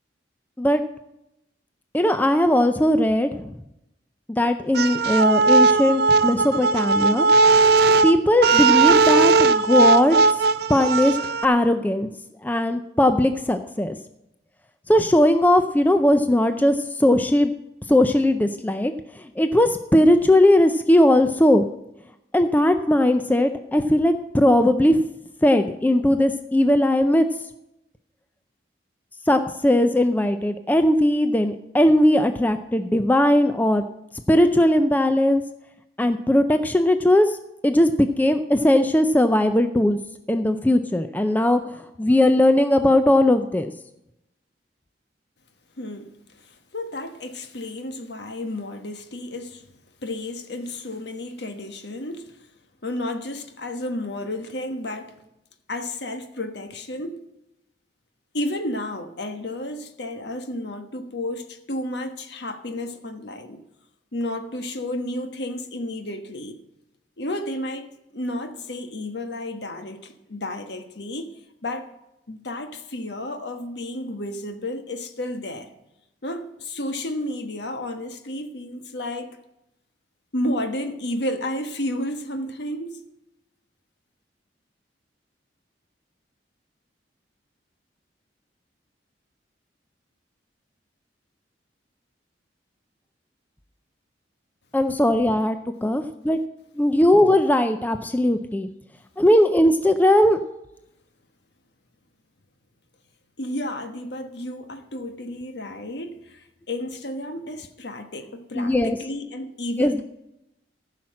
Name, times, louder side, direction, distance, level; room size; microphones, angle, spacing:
voice 1, 1.9-3.5 4.3-7.3 8.0-10.2 10.7-11.2 11.4-12.1 12.4-14.0 14.9-17.5 17.9-18.9 19.4-21.6 22.3-25.0 25.4-27.3 29.3-33.8 34.3-35.4 36.0-37.3 37.6-40.0 40.3-41.6 42.0-43.7 94.7-96.4 96.8-98.7 99.2-100.4 108.5-109.0 109.8-110.0, left 1 dB, 10° left, 0.4 m, -19 dB
sound 1, 4.7-11.4, right 4 dB, 60° right, 0.5 m, -18 dB
voice 2, 45.8-49.7 50.0-52.5 52.8-55.1 55.7-57.2 58.3-63.6 64.1-66.6 67.2-71.3 71.6-71.9 72.3-75.7 76.2-79.4 80.3-83.0 103.4-110.0, left 1 dB, 65° left, 1.3 m, -32 dB
14.5 x 5.8 x 7.5 m
head